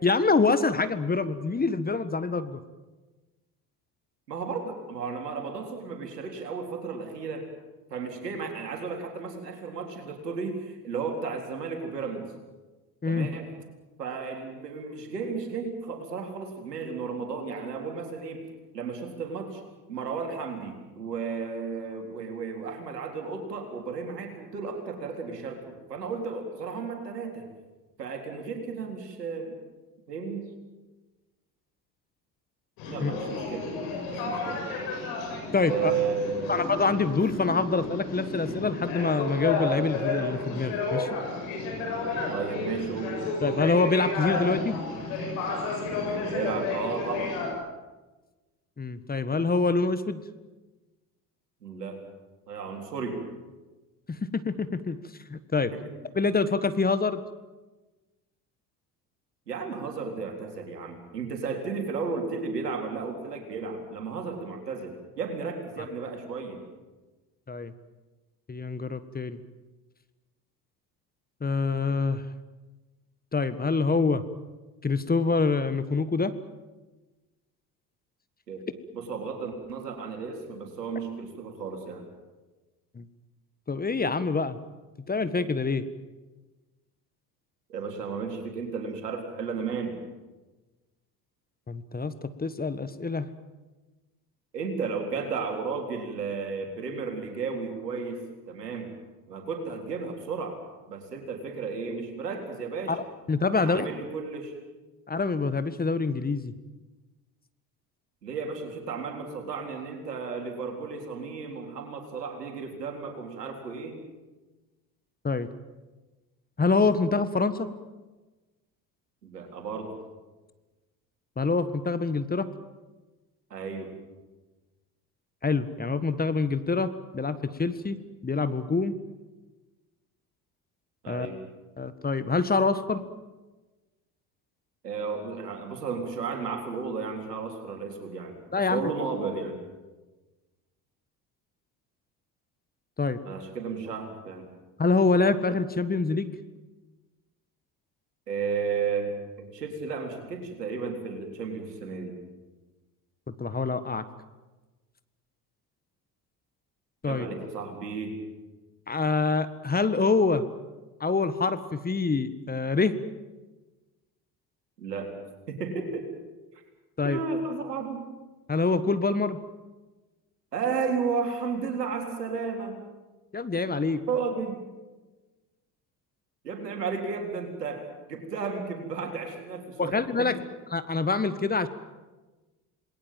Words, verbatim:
يا عم هو اسهل حاجه في بيراميدز، مين اللي في بيراميدز عليه ضجه؟ ما هو برضه، ما هو لما رمضان صبحي ما بيشاركش اول الفتره الاخيره، فمش جاي معاك. انا عايز اقول لك حتى مثلا اخر ماتش حضرته لي اللي هو بتاع الزمالك وبيراميدز، امم تمام. فمش جاي مش جاي خ- بصراحه خالص في دماغي انه رمضان. يعني انا بقول مثلا ايه لما شفت الماتش، مروان حمدي و... و... و... واحمد عادل قطه وابراهيم عادل دول اكتر ثلاثه بيشاركوا، فانا قلت بصراحه هم الثلاثه، فلكن غير كده مش فاهمني. يلا مش مشكله مش مشكله. طيب أ- انا برضه عندي فضول، فانا هفضل اسالك نفس الاسئله لحد ما ما اجاوب اللعيب اللي في اللي في دماغك، ماشي؟ طيب ماشي قول. طيب هل هو بيلعب كتير دلوقتي؟ بيلعب اه طبعا. امم طيب هل هو لونه اسود؟ لا يا عنصري. طيب اللي انت بتفكر فيه هازارد؟ يا عم هازارد اعتزل يا عم، انت سالتني في الاول قلت لي بيلعب ولا لا، قلت لك بيلعب. لما هازارد معتزل يا ابني، ركز يا ابني بقى شويه. طيب خلينا نجرب تاني. آه... طيب هل هو كريستوفر نكونوكو ده؟ بص هو بغض النظر عن الاسم، بس هو مش كريستوفر خالص يعني. طب ايه يا عم بقى، انت بتعمل فيا كده ليه؟ يا باشا ما اعملش فيك انت اللي مش عارف تحل، انا مالي. ما انت يا اسطى بتسأل اسئله. انت لو جدع وراجل آه، بريمير ليجاوي كويس تمام، ما كنت هتجيبها بسرعه. بس انت الفكره ايه، مش مركز يا باشا. متابع يعني دوري؟ عامل لي كل ش... انا ما بتابعش دوري انجليزي. ليه يا باشا؟ مش انت عمال متصدعني ان انت ليفربولي صميم ومحمد صلاح بيجري في دمك ومش عارف ايه؟ طيب هل هو في منتخب فرنسا؟ لا برضه. هل هو في منتخب انجلترا؟ ايوه. حلو، يعني هو في منتخب انجلترا بيلعب في تشيلسي، بيلعب هجوم. آه ايوه. آه طيب هل شعره اصفر؟ آه، بص انا مش قاعد معاه في الاوضه يعني شعر اصفر ولا اسود يعني، لا يا بس هو عم. لونه ابيض يعني. طيب عشان كده مش عارف يعني. هل هو لعب في اخر تشامبيونز ليج؟ آه، تشيلسي لا ما شاركتش تقريبا في الشامبيونز السنه دي. كنت بحاول اوقعك. عيب طيب عليك يا صاحبي. آه هل هو اول حرف فيه آه ر؟ لا. طيب يا صاحبي. هل هو كول بالمر؟ ايوه الحمد لله على السلامه. يا ابني عيب عليك. راجل. يا ابني عيب عليك ايه يا ابني، انت جبتها يمكن بعد عشرين ألف وخلي سؤال. بالك انا أنا بعمل كده عشان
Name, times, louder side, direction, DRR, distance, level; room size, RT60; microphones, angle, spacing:
voice 1, 0.0-2.6 13.0-13.3 33.0-33.1 35.5-35.9 36.5-41.1 43.4-44.7 48.8-50.2 54.1-55.0 55.3-55.7 56.1-57.2 67.5-67.7 68.5-69.4 71.4-72.2 73.3-74.2 74.8-76.3 82.9-83.1 83.7-84.6 85.1-85.8 91.7-92.1 92.4-93.3 102.9-103.0 103.3-103.9 105.1-106.5 115.2-115.5 116.6-117.7 121.4-122.5 125.4-128.0 128.2-129.0 131.1-131.3 131.8-133.0 138.5-138.8 143.0-143.2 144.8-146.3 153.4-154.0 157.0-157.3 158.9-160.4 161.0-162.9 167.0-167.2 168.5-169.4 173.3-174.0 179.8-180.3 180.7-181.7, left 4 dB, 20° left, 13 dB, 1.6 m, -26 dB
voice 2, 4.3-7.5 7.9-12.3 13.0-13.5 14.0-18.4 18.7-19.6 19.9-27.5 28.0-29.6 30.1-30.5 32.9-33.7 34.1-34.7 35.7-36.6 42.3-43.2 46.2-47.4 51.6-52.0 52.5-53.2 55.7-55.9 59.5-66.6 78.5-78.7 78.9-82.0 87.7-90.0 94.5-98.9 99.3-100.6 100.9-103.0 103.5-104.5 108.2-114.0 119.2-119.9 123.5-124.0 131.0-131.4 134.8-138.4 138.7-139.6 143.2-144.5 148.3-152.2 157.0-158.2 164.8-165.1 165.5-166.1 166.5-166.6 167.0-168.1 170.5-172.8 174.1-174.7 176.4-180.3, right 5 dB, 90° right, 3 dB, 4.0 m, -33 dB
train sound with crowd, 32.8-47.5, left 3 dB, 70° left, 7.8 m, -32 dB
27.5 x 20.5 x 7.6 m, 1.2 s
hypercardioid pair, 65°, 47 cm